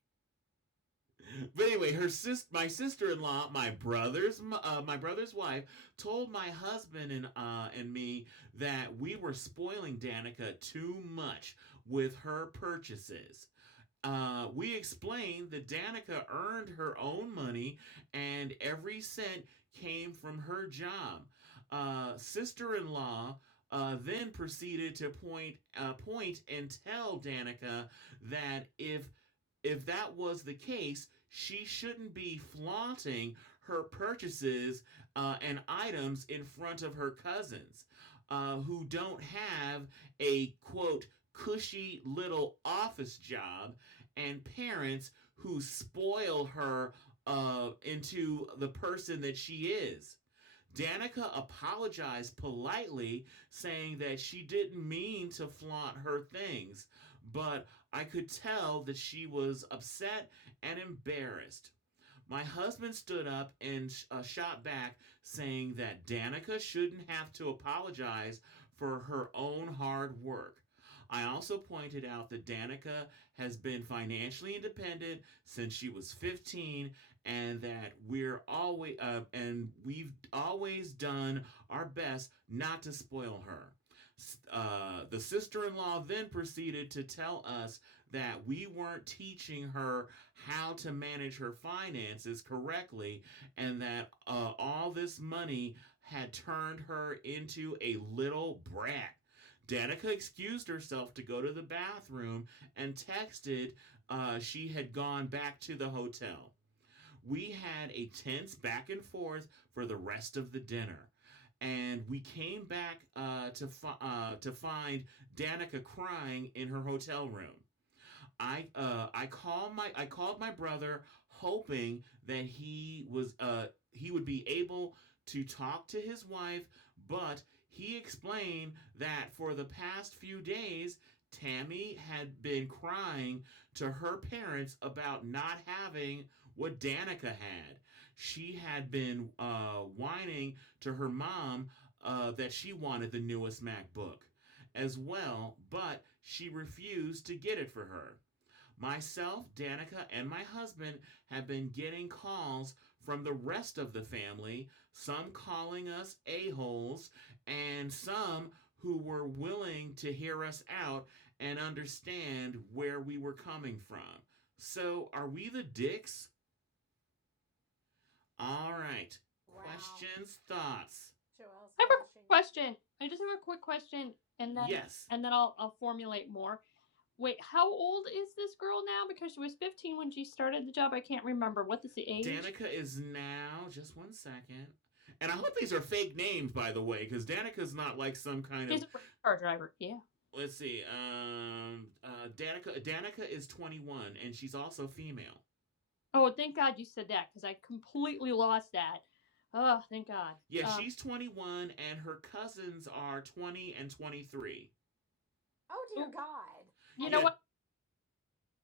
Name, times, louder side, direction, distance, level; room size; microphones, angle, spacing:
voice 1, 1.2-23.3 23.7-29.1 29.6-31.0 31.3-41.1 41.3-50.1 50.4-61.6 62.0-70.5 70.8-106.5 106.9-117.6 118.0-127.4 127.7-144.1 144.4-146.0 146.2-148.2 148.5-164.2 164.6-166.3 168.4-169.1 169.5-171.1 174.5-175.1 182.2-184.7 185.2-189.1 190.3-195.3 200.5-204.7 207.1-207.3, right 3 dB, 50° right, 0.8 m, -40 dB
voice 2, 169.5-170.0 171.3-172.0 205.7-206.7 207.0-207.3, right 2 dB, 10° right, 0.5 m, -48 dB
voice 3, 172.3-172.7 173.0-174.1 174.4-174.7 175.1-176.6 177.2-182.4 188.7-188.8 189.2-190.0 196.1-199.0 199.5-200.3 200.6-200.8 206.0-206.1 207.0-207.3, left 6 dB, 50° left, 0.3 m, -33 dB
4.5 x 2.2 x 2.3 m
head